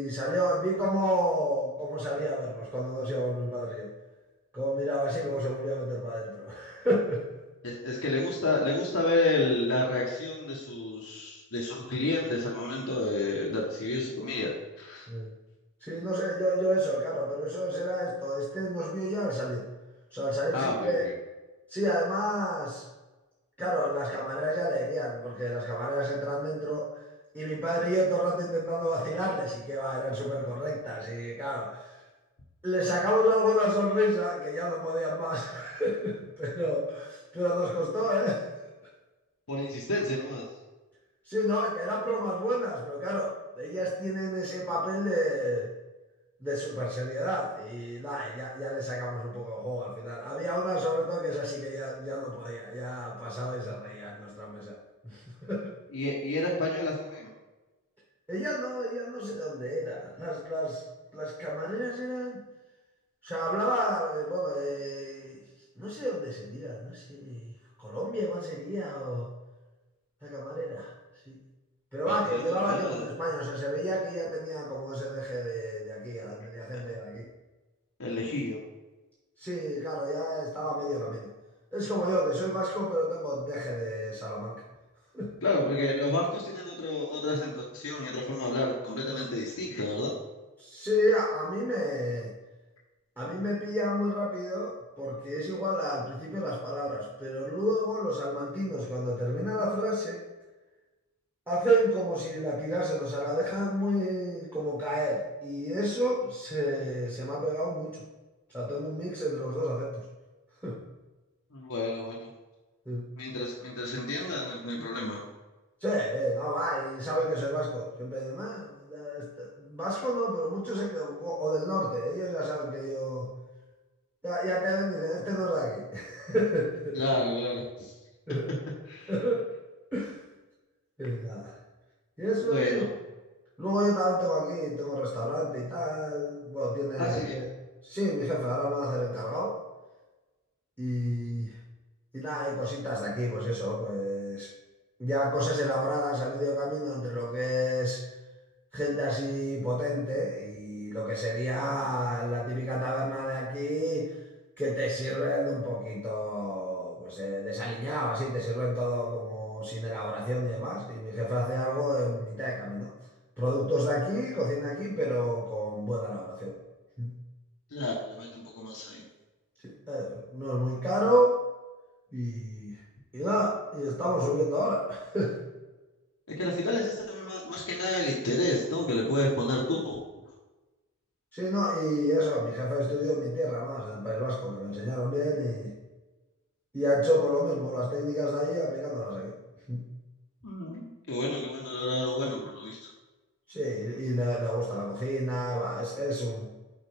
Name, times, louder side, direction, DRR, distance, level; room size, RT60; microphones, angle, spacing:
voice 1, 0.0-3.9 4.5-7.2 15.1-15.3 15.8-19.7 20.1-21.0 21.7-22.8 23.6-27.1 27.3-31.9 32.6-38.5 41.2-45.7 46.4-54.8 55.0-55.7 58.3-60.8 61.1-62.4 63.2-65.4 65.7-67.5 67.8-69.3 70.2-70.9 71.3-71.4 71.9-77.3 79.4-81.3 81.7-84.6 85.1-85.3 90.6-92.3 93.2-100.2 101.5-108.0 108.5-110.0 110.6-110.8 112.8-113.1 115.8-123.3 124.2-127.0 128.3-128.5 129.1-129.5 129.9-130.2 131.0-131.5 132.2-132.9 133.6-137.4 137.8-139.5 140.8-141.5 142.1-144.5 145.0-148.0 148.7-154.1 154.6-162.9 163.4-166.5 167.0-167.1 169.6-171.4 172.1-172.8 173.1-175.4 179.7-179.8 181.3-185.7 186.7-189.3 189.7-189.9 193.5-196.4, equal, 10° right, -6 dB, 1.6 m, -30 dB
voice 2, 7.6-14.5 14.8-15.1 20.5-21.1 39.5-40.5 55.9-57.3 72.0-73.1 76.2-76.3 78.0-78.6 85.4-90.2 111.5-112.3 113.1-115.3 126.9-127.9 128.9-129.1 132.4-132.9 137.0-137.4 167.7-169.0 176.4-180.0 190.4-192.9, left 2 dB, 70° left, -3 dB, 1.2 m, -30 dB
8.7 x 5.2 x 3.5 m, 1.1 s
head